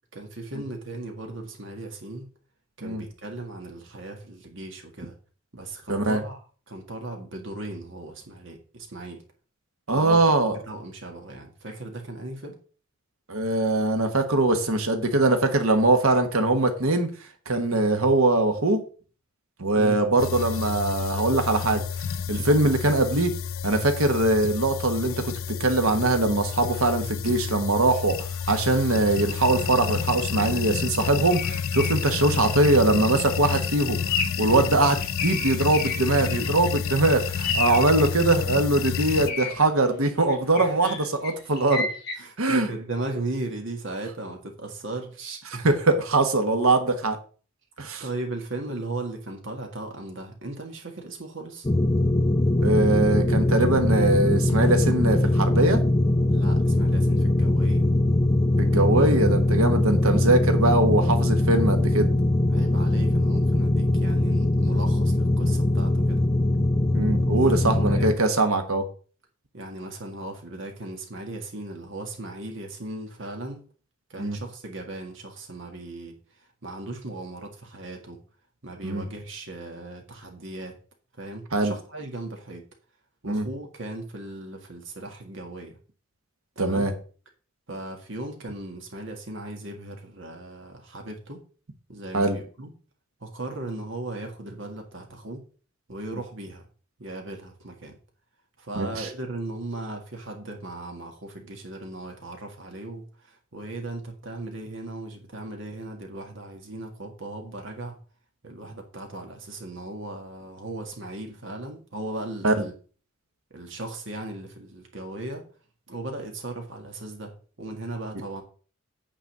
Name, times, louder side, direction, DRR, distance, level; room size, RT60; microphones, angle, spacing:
voice 1, 0.1-2.3 2.8-5.1 5.5-6.4 6.7-9.2 9.9-10.2 10.5-12.6 19.7-20.0 36.1-36.5 40.6-40.9 42.2-45.7 48.0-51.7 56.3-57.9 60.0-60.3 62.5-66.2 67.5-68.1 69.5-73.6 74.1-76.1 76.6-78.2 78.6-80.8 81.2-82.6 83.2-85.8 86.6-86.9 87.7-91.4 91.9-92.7 93.2-95.4 95.9-96.7 97.0-97.9 98.6-108.0 108.4-112.7 113.5-115.4 115.9-117.3 117.6-118.4, right 2 dB, 60° right, 3 dB, 1.8 m, -37 dB
voice 2, 5.9-6.2 9.9-10.6 13.3-17.1 17.5-18.8 19.6-21.8 22.3-23.3 23.6-34.0 34.4-41.9 42.4-42.7 45.6-47.2 47.8-48.0 52.6-55.8 58.6-62.1 66.9-68.8 74.2-74.4 78.8-79.0 81.5-81.7 83.3-83.4 86.6-86.9 92.1-92.4 98.8-99.1 112.4-112.6, right 2 dB, 85° right, 6 dB, 1.4 m, -22 dB
sound 1, 20.2-39.3, left 7 dB, 75° left, 0.6 m, -30 dB
sound 2, 31.3-32.0 32.3-32.6 33.1-33.3 34.1-34.5 34.8-36.6 36.9-37.0 37.4-37.9 38.8-39.6 40.3-42.2, left 4 dB, 50° left, 2.2 m, -31 dB
sound 3, 51.6-68.1, left 1 dB, 20° left, 0.5 m, -21 dB
9.1 x 4.1 x 6.6 m, 0.39 s
head